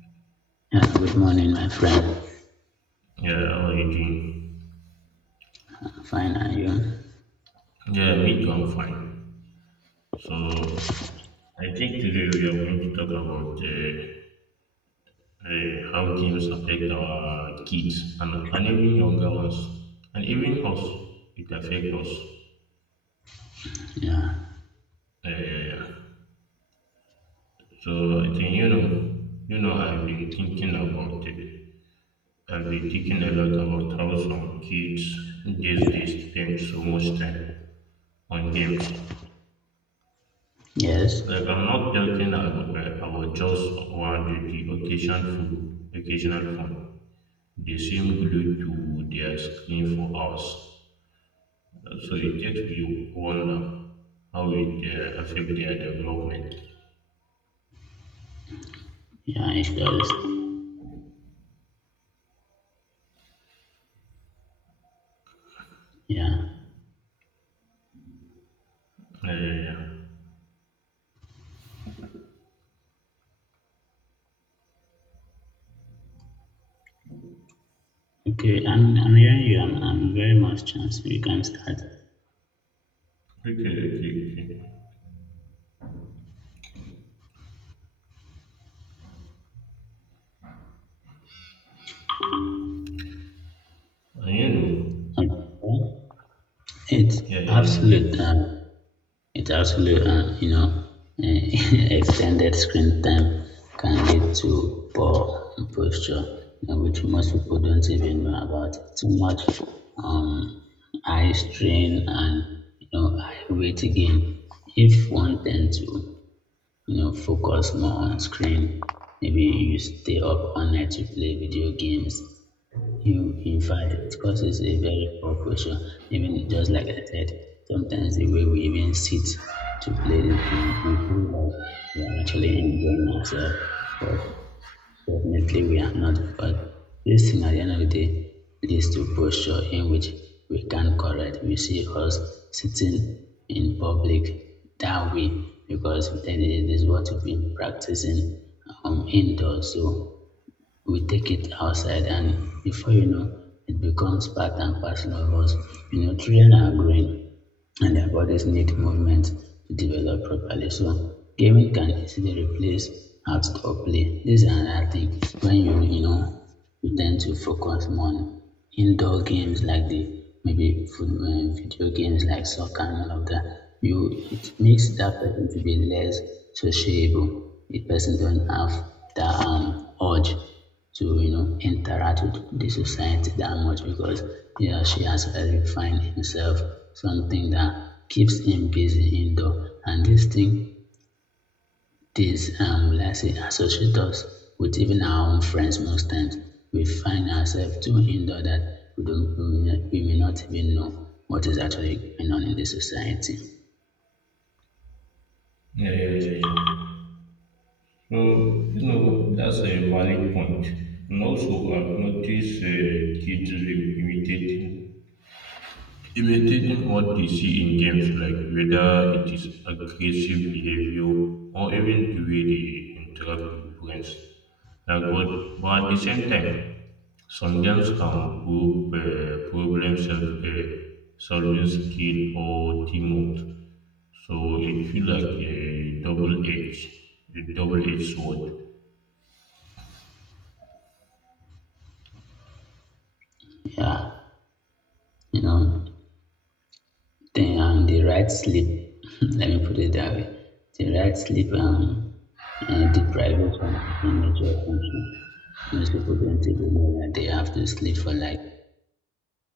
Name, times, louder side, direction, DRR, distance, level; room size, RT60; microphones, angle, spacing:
voice 1, 0.7-2.4 5.7-7.0 10.7-11.1 23.3-24.5 38.5-39.2 40.7-41.3 58.5-58.8 59.3-61.1 66.1-66.5 71.8-71.9 78.2-81.8 91.9-93.3 95.2-95.3 95.6-95.9 96.7-97.2 97.5-98.5 99.3-100.8 101.2-106.3 106.6-109.6 110.0-110.5 111.0-112.5 112.9-114.3 114.7-116.1 116.9-118.7 119.2-122.2 123.0-127.3 127.7-129.4 129.8-131.5 131.9-133.6 134.0-134.2 135.1-136.6 137.0-138.2 138.6-140.1 140.5-142.2 142.5-143.1 143.5-144.4 144.8-145.4 145.7-148.3 148.7-150.0 150.9-153.3 153.7-157.2 157.8-159.3 159.7-161.0 161.4-162.9 163.2-166.3 166.8-168.3 168.7-170.1 170.4-173.5 173.8-176.2 176.5-177.3 177.7-178.8 179.1-180.4 180.9-186.6 187.0-187.8 188.1-190.6 192.1-194.3 194.6-196.4 196.7-198.6 199.0-201.0 201.3-203.4 206.4-206.8 215.9-216.0 243.5-244.1 245.3-245.8 247.3-248.8 249.0-250.3 250.8-252.1 252.6-255.1 255.7-258.4, left 2 dB, ahead, 4 dB, 3.4 m, -22 dB
voice 2, 3.2-4.6 7.8-9.3 10.3-10.9 11.6-14.1 15.4-19.8 20.1-21.0 21.4-22.2 25.2-26.0 27.8-31.6 32.5-37.5 38.3-39.0 41.2-46.9 47.6-50.6 51.8-53.9 54.3-56.6 60.8-61.0 65.5-65.6 67.9-68.2 69.2-70.0 71.9-72.2 77.1-77.3 83.4-84.7 85.1-85.2 85.8-86.1 86.7-86.9 89.0-89.2 90.4-90.6 91.3-91.5 91.8-92.0 93.0-93.1 94.1-95.1 97.3-98.1 108.0-108.1 113.2-113.4 122.7-123.1 123.8-124.1 126.0-126.1 126.5-126.6 129.4-131.2 131.6-132.5 133.2-134.3 134.6-134.8 205.7-206.8 208.1-214.8 215.3-224.2 224.9-226.7 227.3-230.8 231.2-233.6 234.3-236.9 237.3-238.5 239.8-240.0 252.4-253.1 253.6-254.2 255.0-255.8, right 3 dB, 70° right, 6 dB, 5.8 m, -25 dB
27.0 x 24.5 x 6.1 m, 0.76 s
supercardioid pair, 55°, 39 cm